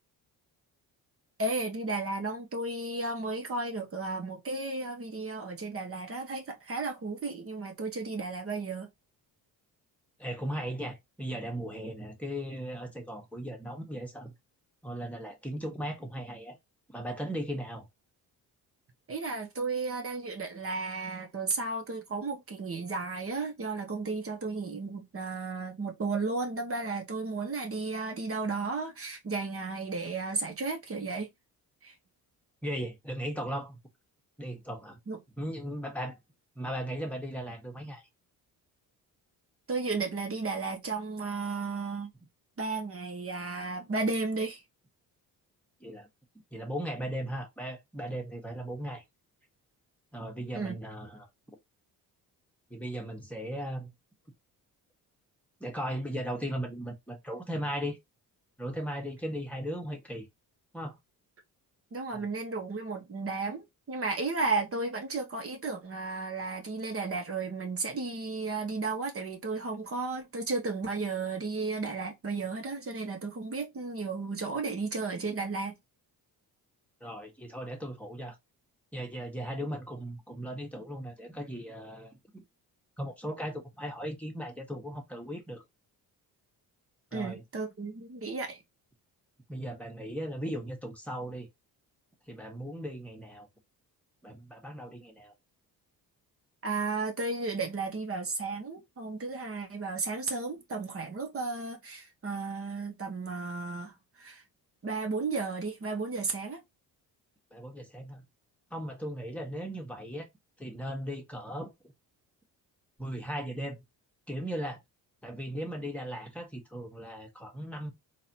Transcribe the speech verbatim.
Ê, đi Đà Lạt không? Tôi ờ, mới coi được ờ, một cái ờ, video ở trên Đà Lạt đó, thấy khá khá là thú vị nhưng mà tôi chưa đi Đà Lạt bao giờ. Ê, cũng hay nha. Bây giờ đang mùa hè nè, cái ở Sài Gòn bữa giờ nóng dễ sợ. Thôi lên Đà Lạt kiếm chút mát cũng hay hay á. Mà bà tính đi khi nào? Ý là tôi ờ, đang dự định là tuần sau tôi có một kỳ nghỉ dài á, do là công ty cho tôi nghỉ một ờ, một tuần luôn. Đâm ra là tôi muốn là đi ờ, đi đâu đó dài ngày để ờ, giải stress kiểu vậy. Ghê vậy, đừng nghỉ tuần lông. Đi tuần hả? Nhưng bà, bà, mà bà nghĩ là bà đi Đà Lạt được mấy ngày? Tôi dự định là đi Đà Lạt trong uh, ba ngày à, ba đêm đi. Vậy là vậy là bốn ngày ba đêm ha. Ba, ba đêm thì phải là bốn ngày. Rồi bây giờ Ừ. mình ờ, thì bây giờ mình sẽ ờ, để coi bây giờ đầu tiên là mình mình mình rủ thêm ai đi. Rủ thêm ai đi chứ đi hai đứa cũng hơi kỳ. Đúng không? Đúng rồi, mình nên rủ nguyên một đám. Nhưng mà ý là tôi vẫn chưa có ý tưởng là, là đi lên Đà Lạt rồi mình sẽ đi à, đi đâu á. Tại vì tôi không có, tôi chưa từng bao giờ đi Đà Lạt bao giờ hết á. Cho nên là tôi không biết nhiều chỗ để đi chơi ở trên Đà Lạt. Rồi vậy thôi để tôi phụ cho. Giờ giờ giờ hai đứa mình cùng cùng lên ý tưởng luôn nè, để có gì ờ, có một số cái tôi cũng phải hỏi ý kiến bà, chứ tôi cũng không tự quyết được. Ừ, Rồi tôi cũng nghĩ vậy. bây giờ bà nghĩ là ví dụ như tuần sau đi thì bà muốn đi ngày nào? Bà bà bắt đầu đi ngày nào? À, tôi dự định là đi vào sáng hôm thứ hai, vào sáng sớm tầm khoảng lúc ờ, ờ, tầm uh, ba bốn giờ đi, ba bốn giờ sáng á. Ba bốn giờ sáng hả? Không, mà tôi nghĩ là nếu như vậy á thì nên đi cỡ mười hai giờ đêm, kiểu như là tại vì nếu mà đi Đà Lạt á thì thường là khoảng năm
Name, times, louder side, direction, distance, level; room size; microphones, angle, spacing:
voice 1, 1.4-8.9 19.1-31.3 31.8-31.9 35.1-35.2 39.7-42.1 42.6-44.6 50.5-50.8 61.9-75.7 87.1-88.6 96.6-104.4 104.8-106.6, right 3 dB, 35° right, 1.3 m, -34 dB
voice 2, 10.2-14.3 14.8-16.6 16.9-17.9 32.6-33.8 34.4-35.0 35.4-36.2 36.5-38.0 45.8-46.1 46.5-49.0 50.1-51.3 52.7-53.9 55.6-58.0 58.6-60.3 60.7-61.0 62.1-62.3 77.0-78.3 78.9-82.4 83.0-85.6 87.1-87.4 89.5-91.5 92.3-93.5 94.2-95.3 107.5-108.2 108.7-110.3 110.6-111.7 113.0-113.8 114.3-114.8 115.2-117.9, equal, 5° left, 1.5 m, -37 dB
3.9 x 2.7 x 2.9 m
cardioid pair, 85°, 40 cm